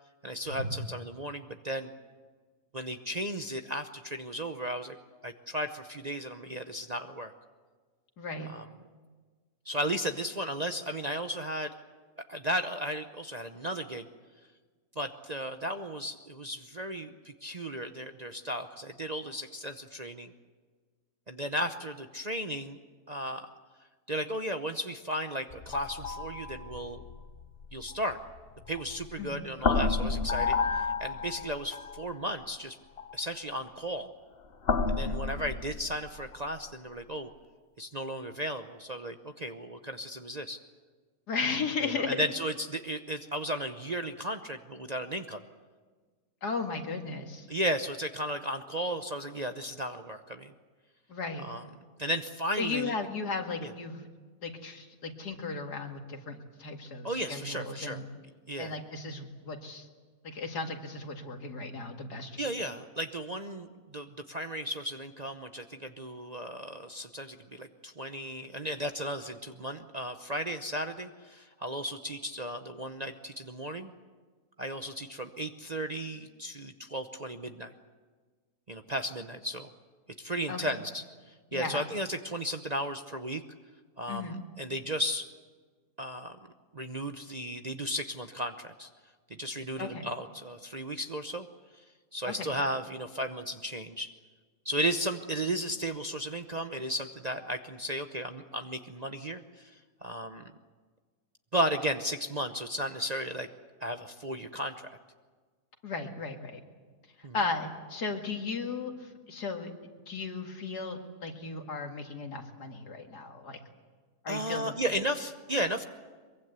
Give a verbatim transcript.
and I still had some time in the morning. But then when they changed it after training was over, I was like, I tried for a few days and I'm like, yeah, this is not going to work. Right. Um, so at least at this point, unless, I mean, I also had uh, that, uh, I also had another gig, but uh, that one was, it was very peculiar, their, their style, because I did all this extensive training. And then after the training, uh, they're like, "Oh yeah, once we find like a classroom for you, then we'll you'll start." The pay was super good Mhm. and all that, so I was excited. And basically, I was four months just essentially on call. And then whenever I did sign up for a class, then they were like, "Oh, it's no longer available." So I was like, "Okay, well, what kind of system is this?" You know. And then Right. so it's the- it, it's I was on a yearly contract, but without an income. Oh my goodness. Yeah, so it's like kind of like on call. So I was like, "Yeah, this is not gonna work." I mean, Right. um, and then So you finally, have you have, like yeah. you've, like, tr like, tinkered around with different types of Oh yes, for sure, for schedules sure. and Y- and, Yeah. like, this is what's like, it sounds like this is what's working right now the best for Yeah, you. yeah. Like the one, the the primary source of income, which I think I do. Uh, sometimes it could be like twenty, and yeah, that's another thing too. Mon, uh, Friday and Saturday, I'll also teach the the one I teach in the morning. I also teach from eight thirty to twelve twenty midnight. You know, past midnight. So it's pretty Okay. intense. Yeah. So I Yeah. think that's like twenty something hours per week. Um, Mhm. and they just um renewed the. They do six month contracts. They just renewed it Okay. about uh, three weeks ago or so. So I still Okay. have, you know, five months and change. So it is some it is a stable source of income. It is something that I can say, okay, I'm I'm making money here. Um, but again, six months, so it's not necessarily like I have a four year contract. Right, right, right. Mhm. Uh, so do you f so do you feel like you are making enough money right now? Like, are you Uh, feeling yeah, like enough. Yeah, enough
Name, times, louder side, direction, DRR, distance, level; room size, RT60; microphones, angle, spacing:
voice 1, 0.2-1.9 2.7-5.0 5.2-7.3 8.5-8.7 9.6-11.7 12.3-14.0 15.0-20.3 21.3-22.8 23.1-23.5 24.1-27.0 27.7-28.2 28.7-32.8 33.1-34.1 34.9-37.3 37.8-40.6 41.8-45.4 47.5-50.5 51.4-51.6 52.0-52.9 53.6-53.7 57.0-58.0 58.5-58.7 62.4-73.9 74.6-77.7 78.7-79.7 80.2-83.4 84.0-85.3 86.0-86.4 86.7-88.9 89.3-91.5 92.1-94.1 94.6-100.4 101.5-103.5 103.8-105.0 107.2-107.3 114.3-115.8, equal, 35° right, 6 dB, 0.8 m, -35 dB
voice 2, 8.2-8.5 29.2-29.4 41.3-42.2 46.4-47.5 51.1-51.5 52.6-54.0 54.4-58.1 58.6-59.9 60.2-62.7 80.5-80.7 81.5-81.8 84.1-84.4 89.8-90.1 92.3-92.6 105.8-106.6 107.2-109.7 110.1-113.6 114.2-114.7, left 4 dB, 80° left, 3 dB, 2.7 m, -35 dB
sound 1, 25.5-29.1 29.6-32.1 33.0-33.1 34.6-36.5, left 4 dB, 45° left, 1.0 m, -31 dB
23.0 x 23.0 x 8.1 m, 1.5 s
omnidirectional pair, 1.7 m